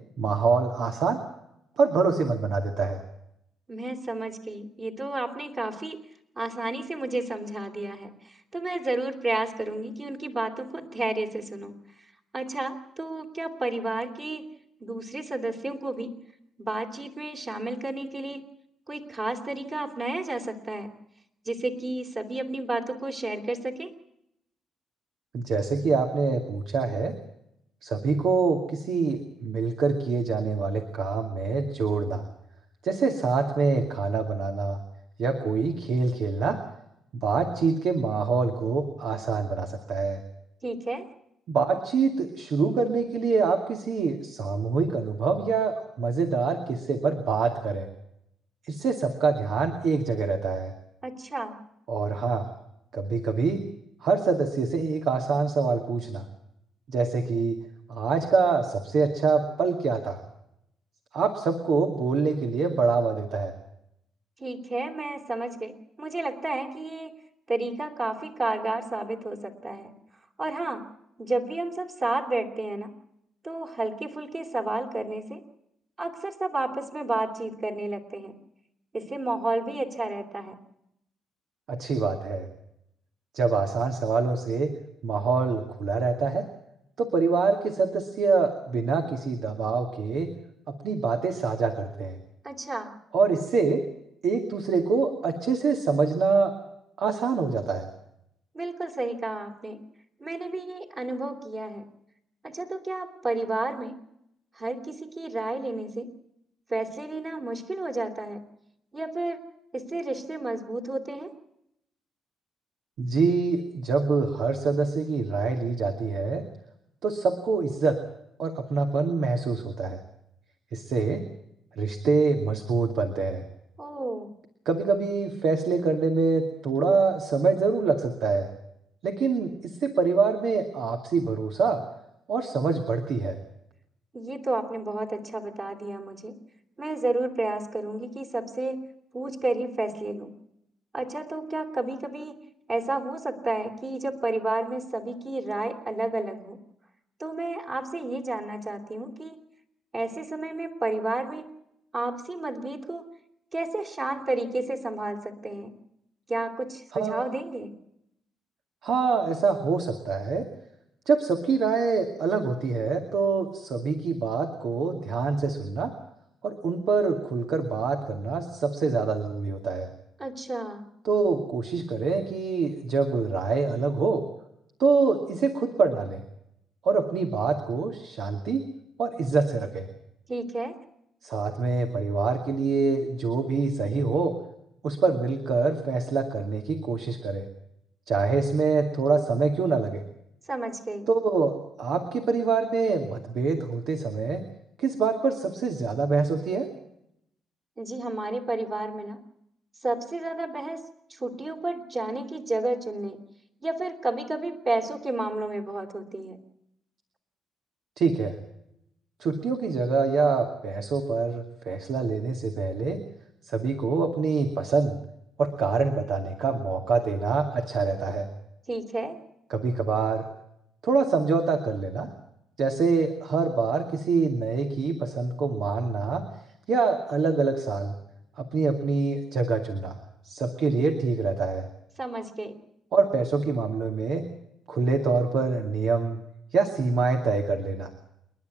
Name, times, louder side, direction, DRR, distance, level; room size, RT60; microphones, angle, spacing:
voice 1, 0.2-1.2 1.8-3.0 25.3-27.2 27.8-32.3 32.8-34.8 35.2-36.6 37.2-40.2 41.5-47.9 48.6-50.7 51.9-52.5 52.9-53.6 54.0-56.3 56.9-57.6 57.9-60.2 61.1-63.5 81.7-82.5 83.3-84.7 85.0-86.5 87.0-90.3 90.7-92.2 93.1-93.8 94.2-96.5 97.0-97.9 113.0-116.4 117.0-118.0 118.4-120.0 120.7-121.2 121.8-123.4 124.7-128.5 129.0-131.8 132.3-133.4 156.9-157.3 158.8-160.5 161.1-165.9 166.4-169.9 171.0-174.2 174.8-176.2 176.8-178.7 179.0-179.9 181.2-184.4 184.8-187.5 188.1-190.0 191.1-194.4 194.8-196.7 208.0-208.4 209.2-213.0 213.4-215.0 215.4-218.3 219.5-220.3 220.8-222.1 222.6-226.3 226.7-227.9 228.4-230.0 230.2-231.7 232.9-234.3 234.7-236.2 236.5-237.9, right 4 dB, 70° right, 5 dB, 2.3 m, -25 dB
voice 2, 3.7-6.0 6.3-11.7 12.3-14.4 14.8-16.2 16.6-18.4 18.9-20.9 21.4-23.9 40.6-41.1 51.0-51.6 64.4-67.1 67.5-69.9 70.4-70.8 71.2-72.9 73.4-75.4 76.0-78.3 78.9-80.6 92.4-92.9 98.5-99.8 100.2-101.9 102.4-104.0 104.5-106.1 106.7-108.4 108.9-109.4 109.7-111.3 123.8-124.3 134.1-136.3 136.8-138.8 139.1-140.3 140.9-142.4 142.7-146.6 147.2-149.4 149.9-151.5 151.9-153.0 153.5-155.7 156.3-157.7 170.2-170.9 180.3-180.8 190.5-191.1 197.8-199.2 199.8-200.8 201.1-203.2 203.6-206.4 218.7-219.2 232.0-232.6, right 2 dB, 35° right, 1 dB, 3.3 m, -31 dB
29.0 x 11.0 x 9.4 m, 0.78 s
cardioid pair, 90°, 0 cm